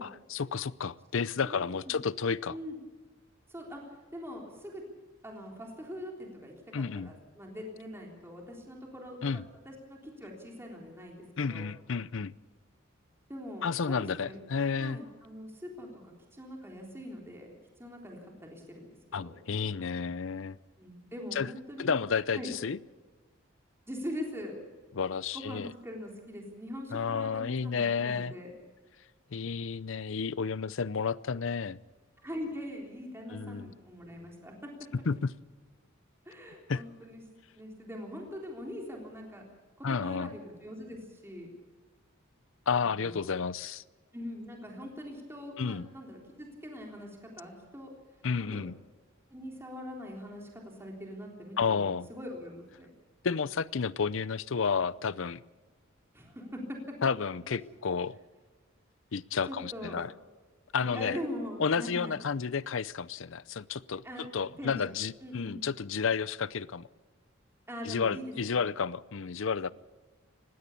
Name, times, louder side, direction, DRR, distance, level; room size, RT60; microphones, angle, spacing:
voice 1, 0.0-2.5 6.7-7.1 9.2-9.4 11.4-12.3 13.6-15.0 19.1-20.6 21.3-21.5 21.8-22.8 24.9-25.7 26.9-28.3 29.3-31.8 33.3-33.7 35.1-35.3 36.7-36.8 39.8-40.3 42.7-43.8 45.6-45.9 48.2-48.7 51.6-52.1 53.2-55.4 57.0-58.2 59.1-60.1 60.7-61.2 61.6-64.0 64.3-66.9 67.8-69.7, left 5 dB, 65° left, 19 dB, 0.6 m, -31 dB
voice 2, 3.5-3.8 4.1-4.8 5.2-11.7 13.3-14.4 14.8-17.5 17.8-19.3 20.8-22.0 22.3-22.5 23.9-24.6 25.3-28.5 32.2-34.5 36.3-37.2 37.5-39.5 39.8-41.5 42.8-43.2 44.1-47.9 48.4-48.6 49.3-52.9 56.1-56.8 57.4-57.6 59.5-60.0 60.8-62.1 64.0-64.3 64.6-64.9 65.2-65.6 67.7-68.7, equal, 10° right, 0 dB, 3.6 m, -42 dB
20.0 x 16.0 x 8.4 m, 1.3 s
head